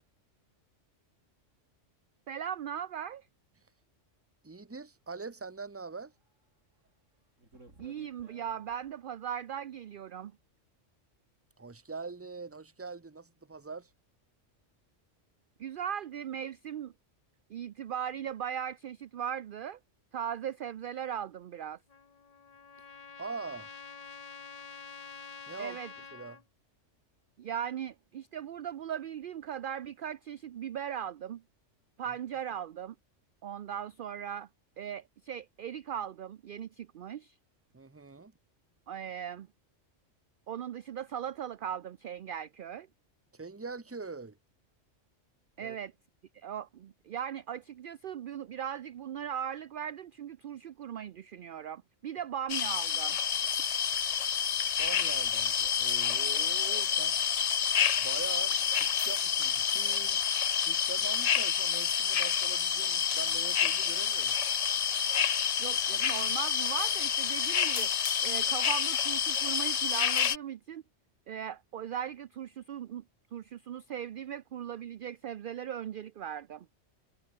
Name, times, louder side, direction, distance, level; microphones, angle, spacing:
voice 1, 2.3-3.3 7.8-10.3 15.6-16.9 17.5-19.8 20.1-21.8 25.6-25.9 27.4-31.4 32.0-33.0 33.4-34.5 34.8-37.4 38.9-39.5 40.5-42.9 45.6-45.9 46.3-53.2 65.6-67.9 68.2-70.8 71.3-73.0 73.3-76.7, right 9 dB, 60° right, 0.6 m, -38 dB
voice 2, 4.4-6.1 11.6-13.9 23.2-23.7 25.5-25.8 26.1-26.4 32.1-32.2 37.7-38.3 43.3-44.4 45.6-45.8 54.8-57.2 58.0-60.2 60.6-64.4, right 4 dB, 15° right, 0.9 m, -43 dB
sound 1, 6.3-6.4 6.8-6.9 7.4-9.0 9.6-10.0, right 2 dB, 90° right, 6.5 m, -57 dB
Trumpet, 21.9-26.4, left 5 dB, 35° left, 0.9 m, -48 dB
sound 2, 52.5-70.4, left 8 dB, 50° left, 0.4 m, -28 dB
omnidirectional pair, 1.3 m